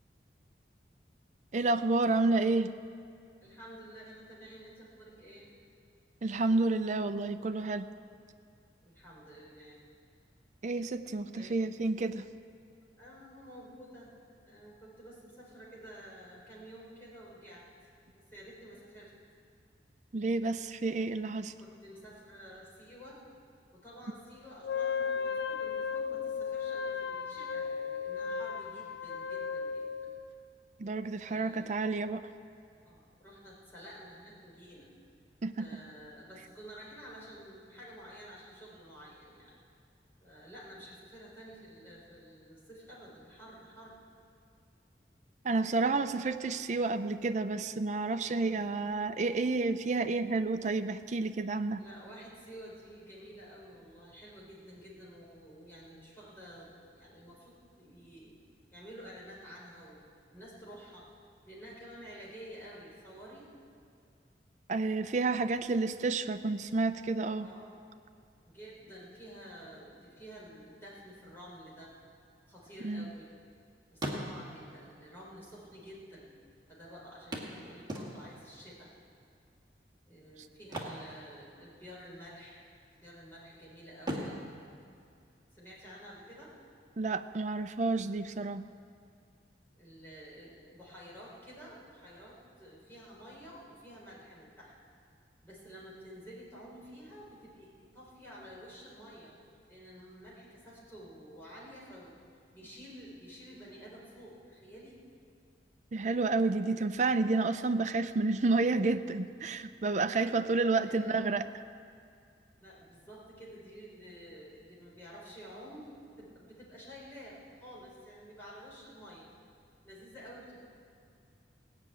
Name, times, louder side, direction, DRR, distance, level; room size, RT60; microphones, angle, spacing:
voice 1, 1.5-2.7 6.2-7.9 10.6-12.3 20.1-21.5 30.8-32.3 35.4-35.8 45.4-51.8 64.7-67.5 72.8-73.0 87.0-88.6 105.9-111.6, right 3 dB, 40° right, 9 dB, 0.5 m, -30 dB
voice 2, 3.4-5.5 8.8-9.8 11.3-11.6 13.0-17.7 18.1-19.1 21.6-23.2 23.7-29.9 31.2-31.7 32.8-34.9 35.6-39.6 40.2-44.0 51.8-58.4 58.7-60.0 60.3-61.1 61.4-63.4 67.4-67.8 68.5-71.9 72.5-73.3 73.9-76.3 76.7-78.9 80.1-82.7 82.9-84.5 85.5-86.5 89.8-94.7 95.4-99.3 99.7-102.1 102.5-105.0 110.2-110.4 110.8-111.1 112.6-115.9 116.2-119.3 119.8-120.6, equal, 10° left, -6 dB, 3.9 m, -51 dB
Wind instrument woodwind instrument, 24.6-30.2, left 6 dB, 70° left, 0.5 m, -35 dB
sound 1, 72.3-73.6 73.9-74.7 75.6-75.7 76.0-76.1 77.3-78.5 80.6-81.9 82.1-82.4 82.9-83.5 84.0-85.7 87.7-87.8 88.2-88.3, right 1 dB, 25° right, 1.8 m, -40 dB
18.0 x 6.2 x 9.0 m, 2.3 s
head